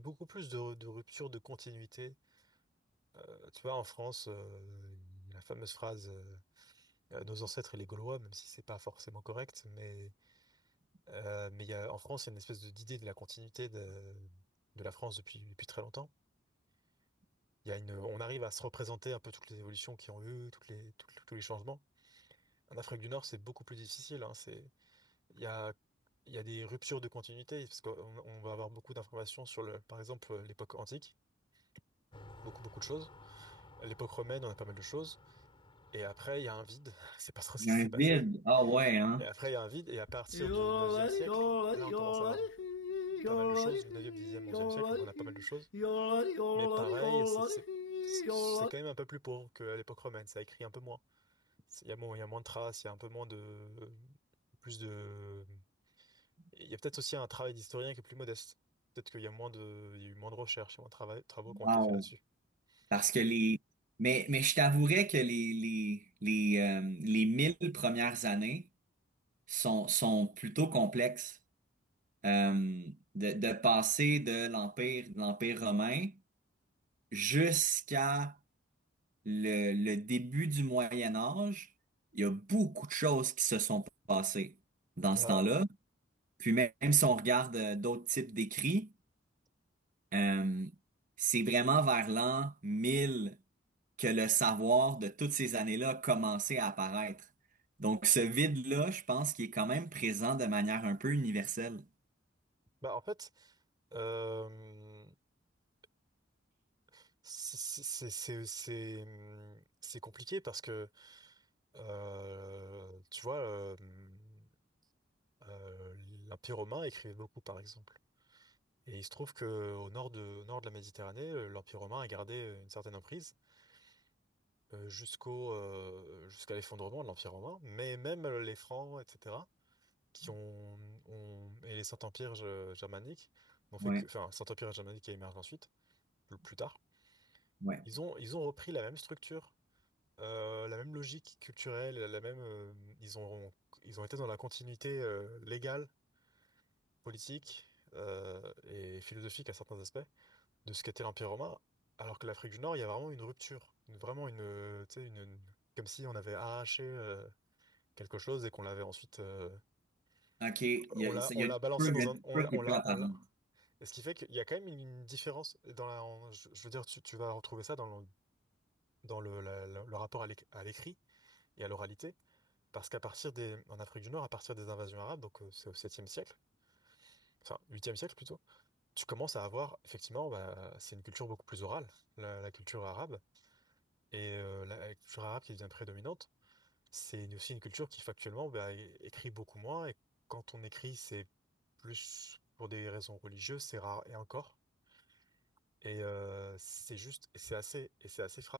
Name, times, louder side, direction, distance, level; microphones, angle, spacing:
voice 1, 0.0-2.5 3.1-10.5 11.1-14.3 14.8-16.1 17.6-22.4 22.7-25.7 26.3-31.1 32.4-35.4 35.9-38.2 38.6-38.7 39.2-41.5 41.7-42.5 43.3-46.3 46.5-47.6 48.0-51.0 51.7-54.2 54.6-55.6 56.0-56.2 56.5-58.5 59.0-62.2 62.7-62.9 63.2-63.3 85.1-85.4 102.8-103.6 103.9-105.2 106.9-111.4 111.7-114.5 115.4-118.0 118.3-118.5 118.9-124.0 124.7-129.5 130.1-135.6 136.3-136.8 137.0-137.3 137.9-139.5 140.2-143.5 143.8-145.9 147.0-151.6 152.0-155.5 155.8-157.3 157.6-159.6 160.9-163.1 163.6-168.1 169.0-172.1 172.7-176.4 176.8-178.6 179.0-183.6 184.1-186.2 186.4-189.9 190.3-191.3 191.8-194.5 194.9-195.2 195.8-198.5, right 2 dB, 25° right, 4.1 m, -45 dB
sound 1, 32.1-37.0, left 2 dB, 30° left, 4.8 m, -57 dB
voice 2, 37.6-39.2 61.6-62.0 62.9-63.6 64.0-68.7 69.5-71.4 72.2-76.2 77.1-78.4 79.2-81.7 82.1-84.5 85.0-85.7 86.4-88.9 90.1-90.7 91.2-93.4 94.0-97.2 97.8-101.8 130.2-130.3 133.8-134.0 137.6-137.8 160.4-161.5 161.8-162.1 162.3-163.1, right 3 dB, 45° right, 1.3 m, -32 dB
sound 2, 40.1-45.4 45.7-48.7, left 4 dB, 75° left, 1.0 m, -35 dB
head